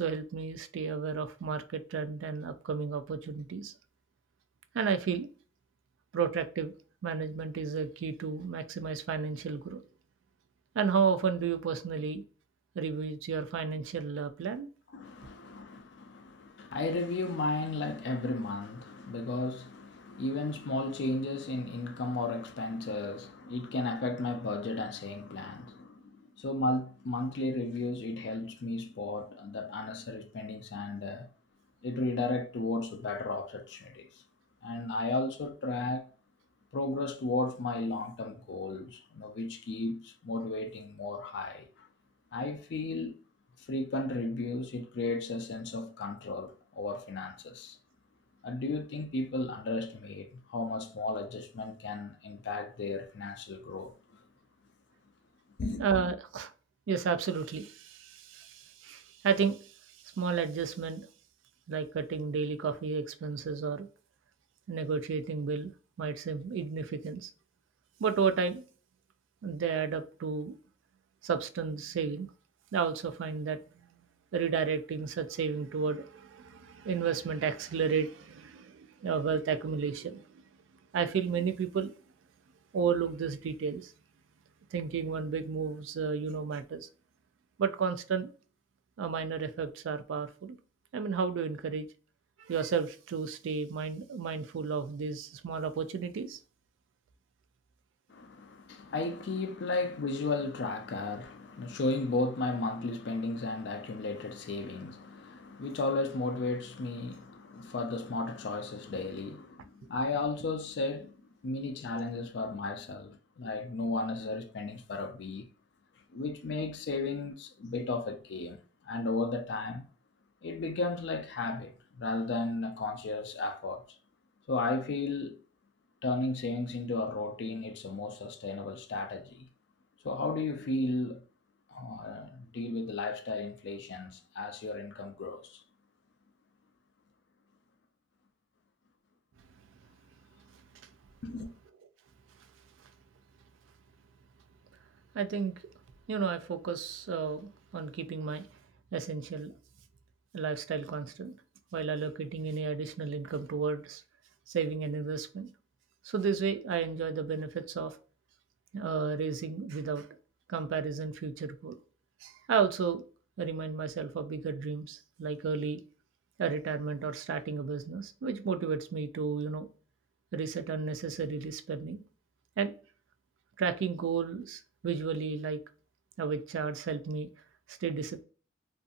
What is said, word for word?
So help me stay aware of market trend and upcoming opportunities. And I feel proactive management is a key to maximize financial growth. And how often do you personally review your financial uh, plan? I review mine like every month because even small changes in income or expenses it can affect my budget and saving plans. So month- monthly reviews it helps me spot that unnecessary spendings and uh, it redirect towards better opportunities. And I also track progress towards my long-term goals, you know, which keeps motivating more high. I feel frequent reviews it creates a sense of control over finances. Uh, do you think people underestimate how much small adjustment can impact their financial growth? Uh, yes, absolutely. I think small adjustment like cutting daily coffee expenses or negotiating bill might seem insignificant, but over time they add up to substance saving. I also find that redirecting such saving toward investment accelerate uh, wealth accumulation. I feel many people overlook these details, thinking one big moves uh, you know matters, but constant uh, minor effects are powerful. I mean, how do you encourage yourself to stay mind, mindful of these small opportunities? I keep like visual tracker showing both my monthly spendings and accumulated savings, which always motivates me for the smarter choices daily. I also set mini challenges for myself, like no unnecessary spendings for a week, which makes savings a bit of a game. And over the time, it becomes like habit rather than a conscious effort. So I feel turning savings into a routine it's a more sustainable strategy. So how do you feel uh, deal with the lifestyle inflations as your income grows? I think you know I focus uh, on keeping my essential lifestyle constant while allocating any additional income towards saving and investment. So this way, I enjoy the benefits of uh, raising without comparison future goal. I also remind myself of bigger dreams like early uh, retirement or starting a business, which motivates me to you know reset unnecessarily spending. And tracking goals visually like uh, with charts help me stay disciplined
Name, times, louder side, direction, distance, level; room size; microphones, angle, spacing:
voice 1, 0.0-3.7 4.7-5.3 6.1-6.7 7.0-9.8 10.8-12.2 12.8-14.7 55.8-56.5 56.9-59.7 60.2-61.1 61.7-63.9 64.7-65.7 66.0-67.3 68.0-68.6 69.4-70.6 71.2-72.3 72.7-73.6 74.3-80.4 80.9-81.9 82.7-83.9 84.7-86.9 87.6-88.3 89.0-90.6 90.9-91.9 92.5-96.4 145.1-145.5 146.1-148.5 148.9-149.5 150.3-151.3 151.7-154.0 154.5-155.5 156.0-158.0 158.7-160.1 160.5-161.7 162.2-163.0 163.4-165.8 166.4-169.7 170.3-172.0 172.6-172.7 173.6-175.6 176.2-177.3 177.7-178.2, right 6 dB, 85° right, 0.3 m, -32 dB
voice 2, 14.9-31.3 31.8-34.2 34.6-36.0 36.7-41.9 42.3-43.1 43.7-47.8 48.4-53.9 55.6-55.8 98.1-111.2 111.4-115.5 116.1-119.9 120.4-123.8 124.5-125.4 126.0-129.5 130.0-131.2 131.7-135.6 141.2-141.5, left 2 dB, 65° left, 0.4 m, -34 dB
2.5 x 2.4 x 2.5 m
head